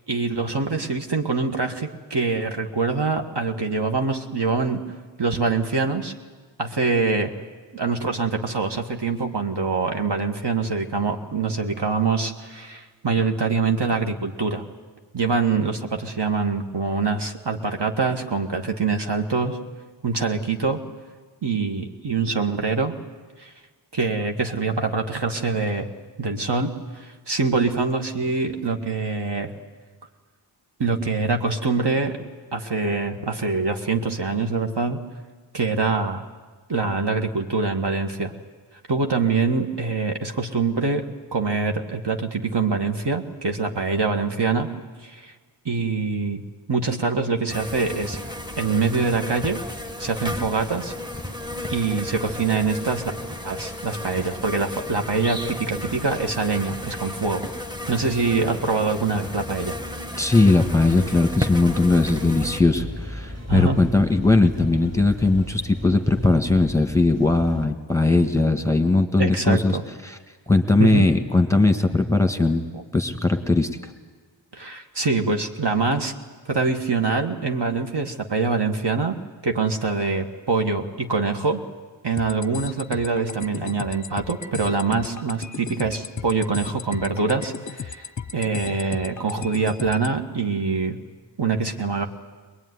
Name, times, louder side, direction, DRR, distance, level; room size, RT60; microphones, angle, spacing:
voice 1, 0.1-4.9 5.2-6.1 6.6-7.3 7.7-14.7 15.1-19.6 20.0-20.8 21.4-22.9 23.4-23.5 23.9-25.9 26.2-29.5 30.8-32.2 32.5-35.0 35.5-36.2 36.7-38.3 38.9-41.1 41.3-44.7 45.0-45.3 45.7-46.4 46.7-48.2 48.6-49.6 50.0-50.9 51.7-53.1 53.4-57.5 57.9-59.8 63.5-63.8 69.2-69.8 70.8-71.1 72.7-72.8 74.5-76.1 76.5-79.1 79.4-81.6 82.0-88.1 88.3-91.0 91.4-92.0, right 4 dB, 60° right, 4 dB, 1.7 m, -24 dB
sound 1, 47.5-62.6, left 1 dB, 10° right, 1.3 m, -33 dB
voice 2, 60.2-69.8 70.0-70.1 70.5-72.7 72.9-73.7, left 3 dB, 5° left, 6 dB, 1.6 m, -19 dB
sound 2, 60.6-67.7, left 1 dB, 35° right, 3.0 m, -36 dB
sound 3, 82.2-90.2, left 6 dB, 40° left, 0.6 m, -36 dB
21.5 x 21.5 x 9.6 m, 1.4 s
wide cardioid pair, 60°, 46 cm